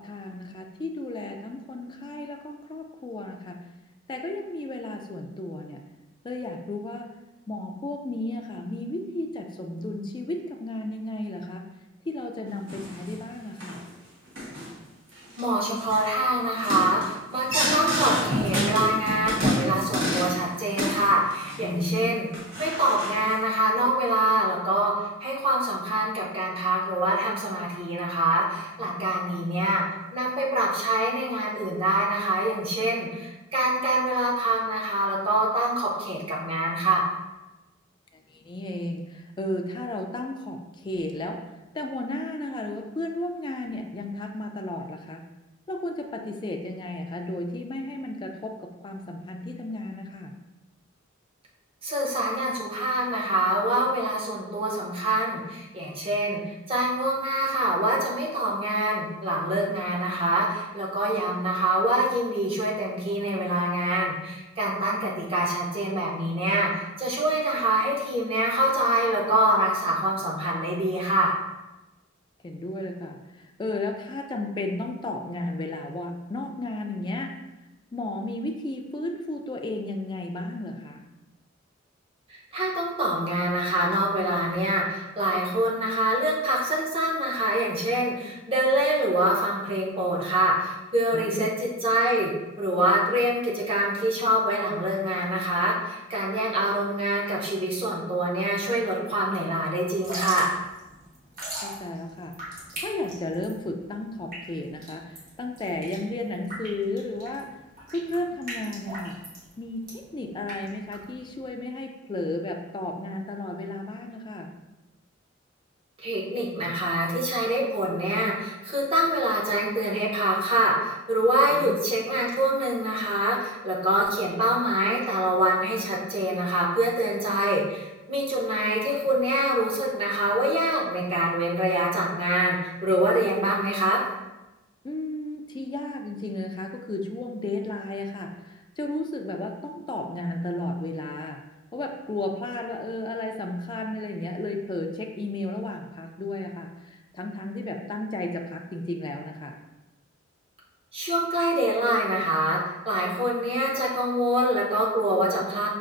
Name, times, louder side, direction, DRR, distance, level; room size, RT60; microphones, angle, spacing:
voice 1, 0.0-3.6 4.1-5.8 6.2-7.1 7.5-11.7 12.1-13.8 21.6-22.2 28.7-29.6 38.3-41.4 41.7-45.2 45.7-50.3 72.4-73.2 73.6-77.3 77.9-81.0 91.1-91.4 101.6-102.3 102.8-107.5 107.9-109.2 109.6-114.5 121.5-121.7 134.8-141.4 141.7-149.6, left 2 dB, 25° left, 4 dB, 0.3 m, -33 dB
sound 1, 12.7-13.1 13.6-13.8 14.4-14.7 15.1-15.4 15.8-16.1 16.5-20.4 20.7-21.8 22.3-23.3, equal, 85° right, 1.2 m, -28 dB
voice 2, 15.4-22.3 22.6-29.8 30.1-37.0 51.8-56.4 56.7-71.3 82.5-92.3 92.6-100.5 116.0-134.0 150.9-152.6 152.8-155.7, right 1 dB, 30° right, -3 dB, 0.7 m, -25 dB
Drip / Trickle dribble, 100.0-111.5, right 1 dB, 50° right, 1.1 m, -39 dB
5.1 x 2.4 x 2.5 m, 1.0 s
head